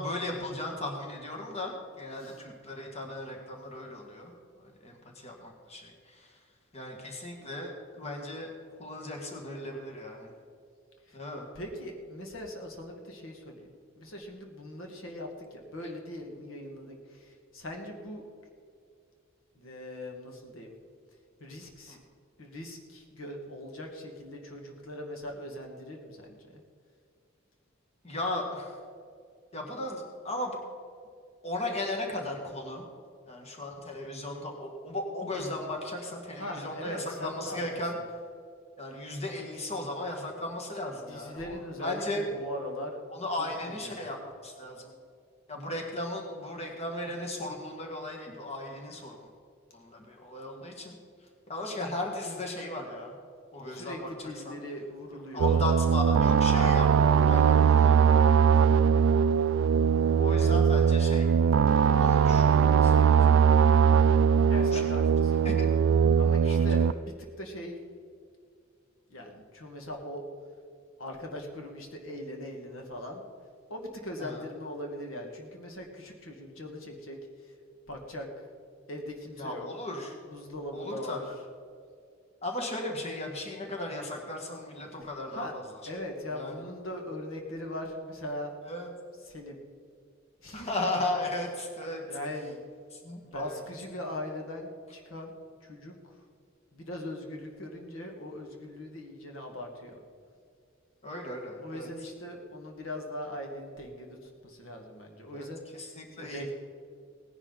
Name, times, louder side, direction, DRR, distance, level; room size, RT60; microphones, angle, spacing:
voice 1, 0.0-4.3 4.8-6.3 6.7-8.5 8.8-10.3 11.1-11.5 21.9-22.0 28.0-28.7 29.5-30.6 31.4-32.8 33.3-38.0 38.8-42.2 43.1-44.9 45.5-49.3 49.7-51.0 51.5-53.2 53.5-54.6 55.3-58.7 60.2-63.2 64.7-64.9 65.4-65.7 66.4-66.9 74.2-74.4 79.4-80.1 80.7-81.2 82.4-85.5 86.3-86.5 88.7-88.9 90.5-92.1 93.0-93.6 101.0-102.1 105.3-105.5 105.7-106.5, left 1 dB, 30° left, 1 dB, 1.8 m, -36 dB
voice 2, 11.6-13.7 14.0-18.2 19.6-20.7 21.4-22.0 22.4-26.6 36.4-37.6 41.1-43.0 43.4-43.5 43.8-44.0 53.7-55.6 56.5-57.4 60.3-60.5 64.5-65.4 66.2-66.9 67.4-67.8 69.1-70.2 71.0-73.2 73.7-77.2 77.9-78.3 78.9-79.7 80.3-81.2 85.3-85.5 85.9-88.5 89.3-89.6 90.4-90.8 92.1-92.6 93.2-95.3 95.6-96.0 96.7-100.0 101.5-104.2 104.4-105.6 106.2-106.5, left 1 dB, 85° left, 2 dB, 1.9 m, -40 dB
sound 1, 55.4-66.9, right 7 dB, 65° right, 0.3 m, -21 dB
18.0 x 10.5 x 4.1 m, 2.3 s
head